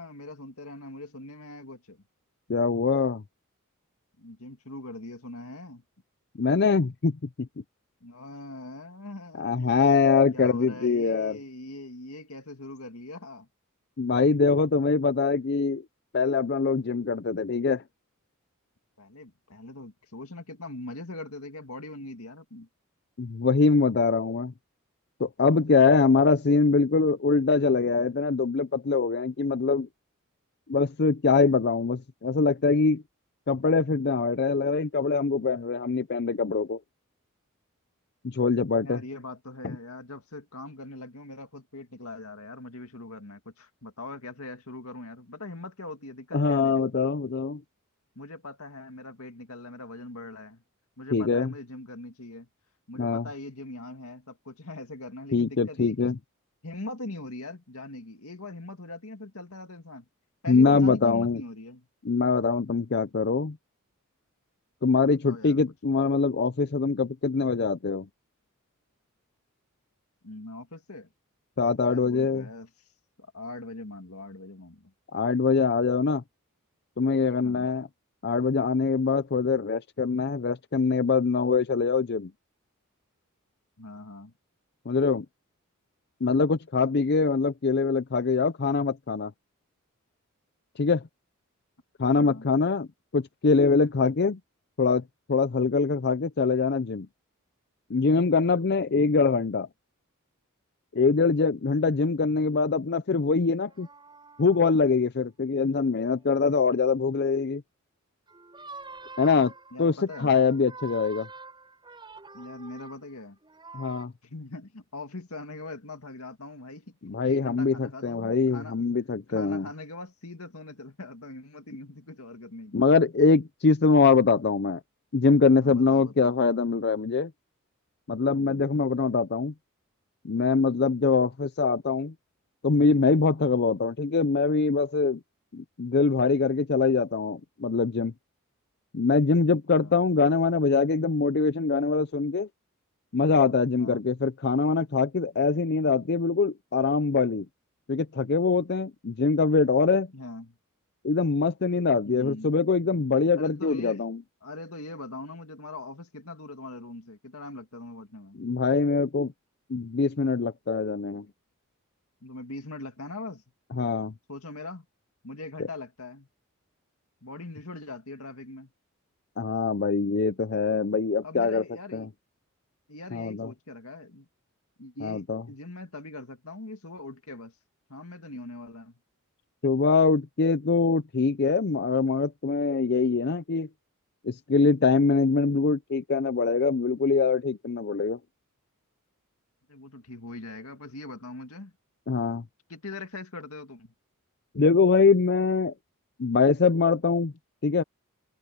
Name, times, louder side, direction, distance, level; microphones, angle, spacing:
voice 1, 0.0-2.0 4.2-5.8 8.0-9.7 10.3-13.5 19.0-22.7 38.8-46.8 48.2-50.6 51.0-52.5 52.9-56.1 56.6-60.1 60.4-61.9 65.1-65.6 70.2-71.1 71.8-72.7 73.2-74.9 77.4-77.7 83.8-84.3 92.1-92.5 109.7-110.4 112.3-113.4 114.2-117.0 117.2-119.0 119.3-122.8 125.5-126.4 139.5-140.0 143.8-144.0 150.1-150.6 152.1-152.5 153.3-154.0 154.4-158.4 162.2-163.4 164.3-164.9 165.2-166.3 167.2-168.7 171.2-172.1 172.9-174.3 174.8-177.5 177.9-179.0 189.7-191.7 192.7-193.9, left 2 dB, 85° left, 2.1 m, -41 dB
voice 2, 2.5-3.2 6.4-7.5 9.4-11.4 14.0-15.8 16.1-17.8 23.2-24.5 25.2-29.9 30.7-33.0 33.5-36.8 38.2-39.0 39.6-39.8 46.3-47.6 51.1-51.5 53.0-53.2 55.3-56.2 60.5-61.4 62.0-63.6 64.8-68.1 71.6-72.4 75.1-76.2 77.0-77.9 78.2-82.3 84.9-85.2 86.2-89.3 90.8-91.0 92.0-92.9 93.1-94.4 94.8-95.0 95.3-97.1 97.9-99.7 100.9-103.9 104.4-107.6 109.2-109.5 109.8-111.3 113.7-114.1 117.0-119.7 122.7-124.8 125.1-127.3 128.1-129.5 130.2-132.1 132.6-135.2 135.5-138.1 138.9-142.5 143.1-147.5 147.9-150.1 151.0-154.2 158.4-159.3 159.7-161.3 163.8-164.1 169.4-171.6 171.9-172.1 173.1-173.5 175.0-175.4 179.6-183.7 184.2-188.2 192.1-192.4 194.5-195.7 196.2-197.3 197.6-197.8, left 4 dB, 50° left, 0.5 m, -23 dB
sound 1, 103.7-104.9 106.0-106.3 108.3-114.0, right 3 dB, 20° right, 4.6 m, -46 dB
head